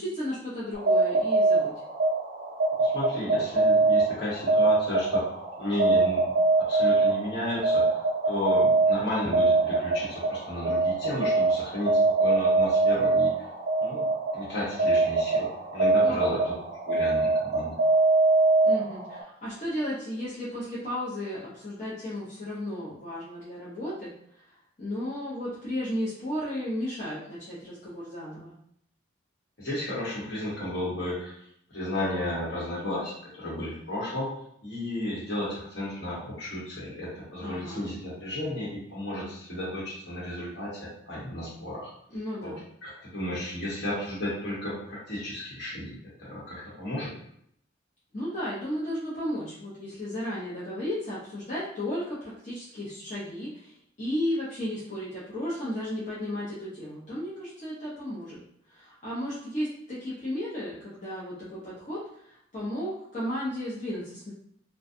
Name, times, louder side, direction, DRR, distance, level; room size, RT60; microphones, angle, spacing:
voice 1, 0.0-1.7 16.0-16.4 18.6-24.1 24.8-28.5 37.4-37.8 42.1-42.6 48.1-58.4 58.7-64.3, left 1 dB, 40° left, -9 dB, 0.6 m, -34 dB
sound 1, 0.7-19.2, right 3 dB, 55° right, 0.5 m, -24 dB
voice 2, 2.8-5.3 5.6-6.2 6.6-8.0 8.2-13.5 13.8-14.0 14.3-16.5 16.8-17.8 29.6-31.3 31.7-34.3 34.6-41.9 42.4-42.6 42.8-45.9 46.2-47.1, left 1 dB, 65° left, -7 dB, 1.1 m, -33 dB
2.4 x 2.2 x 2.6 m, 0.70 s
head